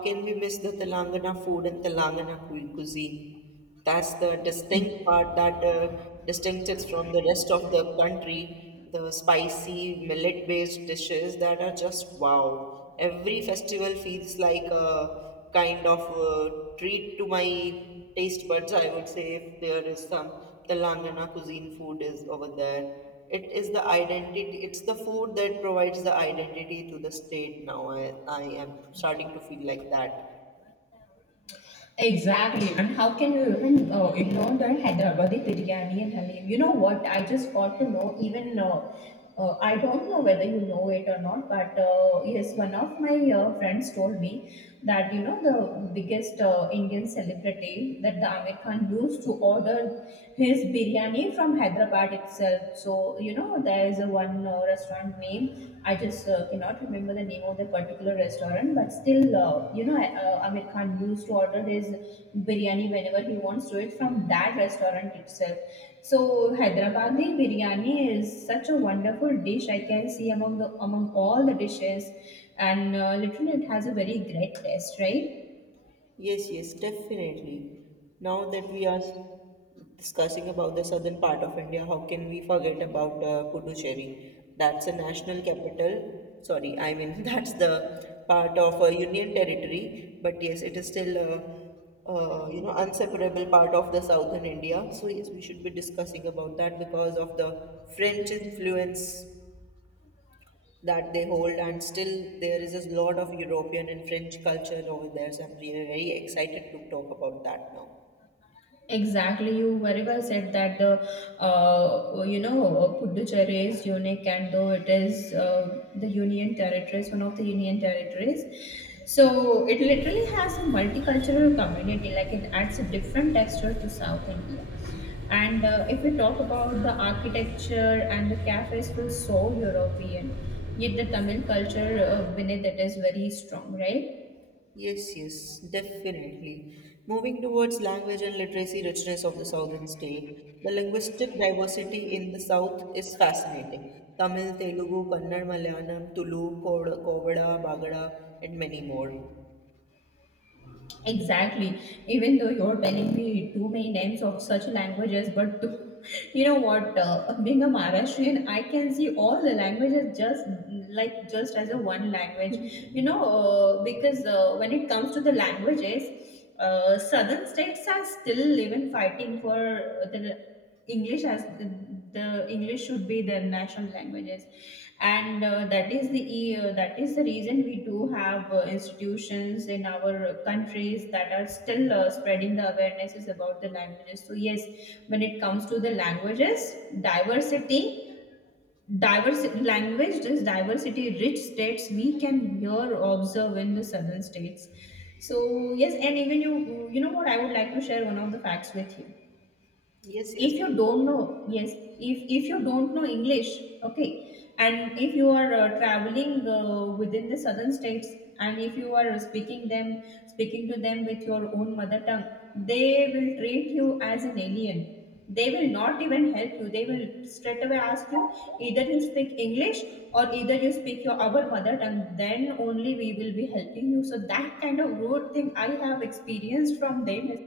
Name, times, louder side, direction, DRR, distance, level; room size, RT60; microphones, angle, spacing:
voice 1, 0.0-3.2 3.9-8.5 8.9-12.6 13.0-15.1 15.5-17.7 18.2-20.3 20.7-22.9 23.3-30.1 76.2-77.6 78.2-79.1 79.8-84.1 84.6-86.0 86.5-91.4 92.1-99.2 100.8-106.6 106.9-107.9 118.9-119.1 134.7-136.6 137.1-140.2 140.6-143.8 144.2-148.1 148.4-149.3 150.5-151.2 162.5-162.9 194.8-194.9 200.0-200.7 218.1-218.6, right 3 dB, 30° right, 1 dB, 2.3 m, -28 dB
voice 2, 31.5-39.1 39.4-49.9 50.4-55.5 55.8-62.0 62.3-75.3 108.9-130.3 130.8-134.1 151.0-166.1 166.6-170.4 170.9-187.9 188.9-199.1 200.4-204.2 204.6-208.1 208.4-210.0 210.4-212.3 212.5-214.9 215.3-217.1 217.4-218.3 218.6-219.8 220.1-227.4, left 1 dB, 35° left, 5 dB, 1.0 m, -26 dB
sound 1, 119.9-132.3, equal, 90° right, 5.8 m, -35 dB
23.0 x 18.5 x 9.7 m, 1.5 s
head